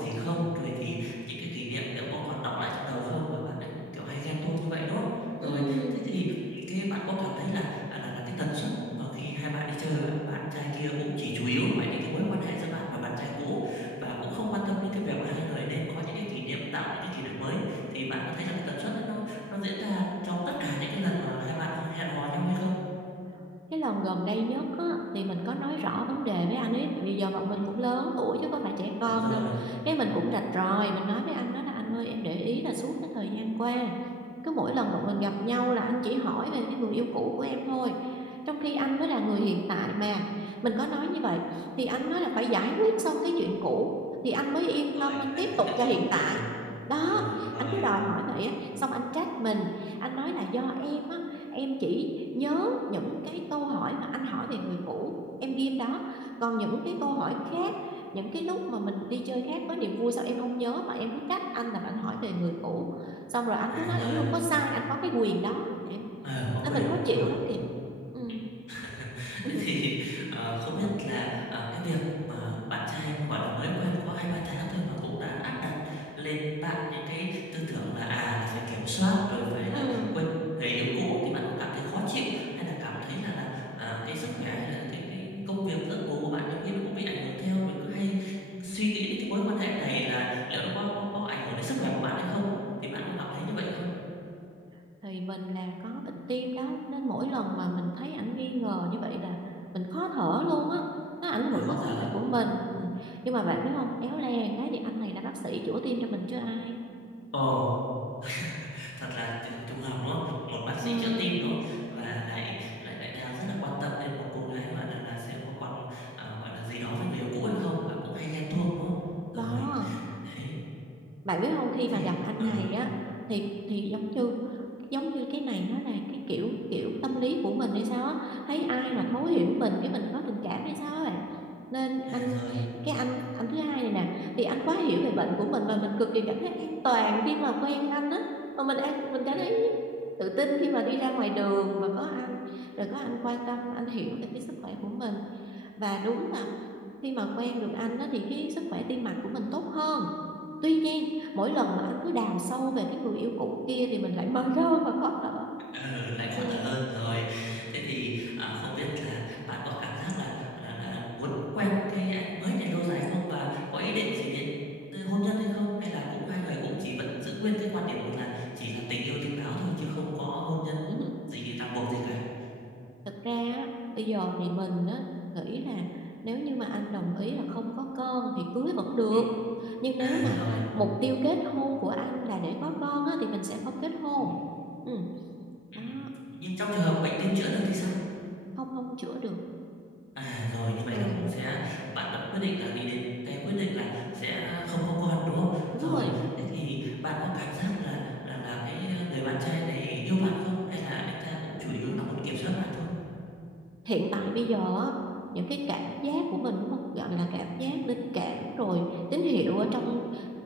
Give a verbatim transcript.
gì không? Rồi thì những cái kỷ niệm liệu có còn đọng lại trong đầu không mà bạn lại, kiểu, hay ghen tuông như vậy, đúng không? Rồi, Ừm. thế thì, ừm, cái bạn có cảm thấy là, à, là là cái tần suất mà khi hai bạn đi chơi, bạn bạn trai kia cũng chỉ chủ yếu hỏi đến cái mối quan hệ giữa bạn và bạn trai cũ và cũng không quan tâm đến cái việc là hai người nên có những cái kỷ niệm, tạo những cái kỷ niệm mới, thì bạn có thấy là cái tần suất ấy nó nó diễn ra trong tất cả những cái lần mà hai bạn hẹn hò nhau hay không? Cái lần gần đây nhất á, thì mình có nói rõ vấn đề với anh ấy, tại vì giờ bọn mình cũng lớn tuổi chứ không phải trẻ Đúng con đâu. rồi. Cái mình cũng rạch ròi, mình nói với anh đó là "Anh ơi, em để ý là suốt cái thời gian qua, cứ mỗi lần bọn mình gặp nhau là anh chỉ hỏi về cái người yêu cũ của em thôi, trong khi anh mới là người hiện tại mà." Mình có nói như vậy, thì anh nói là phải giải quyết xong cái chuyện cũ thì anh mới yên tâm Rồi, anh phải tiếp giải tục quyết cho hiện tại. Đó, ừ, anh cứ rồi. đòi hỏi vậy á, xong anh trách mình, anh nói là "Do em á, em chỉ nhớ những cái câu hỏi mà anh hỏi về người cũ, em ghim đó, còn những cái câu hỏi khác, những cái lúc mà mình đi chơi khác có niềm vui sao em hông nhớ mà em cứ trách anh là anh hỏi về người cũ." Xong rồi anh cứ nói ảnh hông có À. sai, ảnh có cái quyền đó, vậy đó, À, có nên mình khó quyền, chịu lắm rồi. kìa. Ừm. Thế thì, ờ, không biết là, ờ, cái việc mà bạn trai, gọi là, mới quen có hai ba tháng thôi mà cũng đã áp đặt lên bạn những cái tư tưởng là, à, phải kiểm soát rồi phải là Ừm. quên người yêu cũ thì bạn có cảm thấy khó chịu hay là cảm thấy là là, à, cái sức khỏe hay là cái cái công việc giấc ngủ của bạn nhiều khi nó cũng bị ảnh hưởng theo, rồi cứ hay suy nghĩ đến cái mối quan hệ này là liệu nó có có có ảnh hưởng đến sức khỏe của bạn hay không? Thì bạn có cảm thấy như vậy không? Thì mình là có bệnh tim đó, nên mỗi lần mà mình thấy ảnh nghi ngờ như vậy là mình khó thở luôn á, nó ảnh hưởng Khó đến sức khỏe của thở. mình. Ừm, nhưng mà bạn biết hông, éo le cái thì anh này là bác sĩ chữa tim cho mình chứ ai. Ồ! Thật là trùng trùng hợp, đúng không? Một bác sĩ chữa tim, đúng không? Ừm. Và lại lại lại đang rất là quan tâm đến một cô gái, gọi là là, xem có còn, ờ, gọi là, gì đó với người yêu cũ hay không và cũng hay ghen tuông, đúng không? Rồi, Đó. đấy. Bạn biết hông, khi mà gặp Thì anh này ừm. á, thì thì giống như giống như cái này nó là cái kiểu kiểu tâm lý của mình hay sao á, thấy ai mà thấu hiểu mình cái mình có tình cảm hay sao á bạn. Nên À, anh rồi. cái anh anh thứ hai này nè, thì anh quá hiểu về bệnh của mình và mình cực kỳ cảm thấy an toàn khi mà quen anh á, mà mình an mình cảm thấy tự tin khi mà đi ra ngoài đường và có anh, rồi có anh quan tâm, anh hiểu về cái sức khỏe của mình. Và đúng là khi mà quen được anh á, thì cái sức khỏe tim mạch của mình tốt hơn. Tuy nhiên, mỗi lần mà anh cứ đào sâu về cái người yêu cũ kia thì mình lại bơ vơ và khó thở. Ừ, lại khó thở Ừm. hơn, rồi. Thế thì, à, không biết là bạn có cảm giác là là là muốn quen cái anh mới này lâu dài không? Và có ý định gì đến, ơ, hôn nhân hay không? Hay là cũng hai người cũng chỉ vẫn giữ nguyên cái quan điểm là chỉ là tình yêu tình báo thôi chứ không có hôn nhân gì, ràng buộc gì cả? Thực ra á, bây giờ thì mình á, nghĩ là nếu như mà anh đồng ý là không có con thì cưới vẫn được, nhưng nếu À, mà rồi. mục tiêu kết hôn của anh là để có con á, thì mình sẽ không kết hôn. Ừm, đó. Ừm, nhưng trong trường hợp bệnh tim chữa được thì sao? Hông, hông chữa được. À, rồi, như vậy là cũng Ừm. sẽ bạn vẫn quyết định là đi đến cái quyết định là sẽ không có con, đúng không? Đúng Rồi, rồi. thế thì bạn có cảm giác là là là cái, ơ, người bạn trai này yêu bạn không? Hay là anh ta cũng chủ yếu là muốn kiểm soát bạn thôi? Hiện tại bây giờ á, những cái cảm giác của mình, đúng hông? Gọi là cảm giác linh cảm rồi tín hiệu ở trong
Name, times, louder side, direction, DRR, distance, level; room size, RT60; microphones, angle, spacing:
voice 1, 0.0-22.7 29.1-29.6 44.9-45.4 45.8-46.5 47.0-47.8 63.7-64.3 66.2-67.3 68.3-68.4 68.7-92.5 92.8-93.9 101.5-102.1 107.3-107.7 108.2-110.2 110.5-118.9 119.3-120.6 121.9-122.1 122.4-122.6 128.9-129.0 132.1-132.6 134.9-135.0 139.3-139.4 155.7-164.5 164.9-170.8 171.3-172.2 179.1-179.2 180.0-180.6 184.2-184.3 185.7-186.0 186.3-187.9 190.1-196.3 196.5-202.9 207.6-207.7, equal, 70° left, -4 dB, 1.8 m, -32 dB
voice 2, 5.4-6.0 23.7-33.9 34.4-43.9 44.2-46.4 46.9-55.1 55.4-66.1 66.6-67.6 68.1-68.5 69.4-69.6 79.7-80.2 95.0-99.4 99.7-100.9 101.2-106.8 110.8-111.5 119.3-120.2 121.2-124.7 124.9-131.2 131.7-138.2 138.6-139.8 140.2-146.5 147.0-150.1 150.6-155.5 156.3-156.7 170.9-171.1 173.1-173.7 174.0-175.0 175.3-179.3 179.6-184.4 184.8-185.1 185.7-186.1 188.6-189.4 190.9-191.3 195.7-196.2 203.9-205.0 205.3-210.3, right 1 dB, 25° right, 4 dB, 0.5 m, -30 dB
6.1 x 5.3 x 5.9 m, 2.5 s
head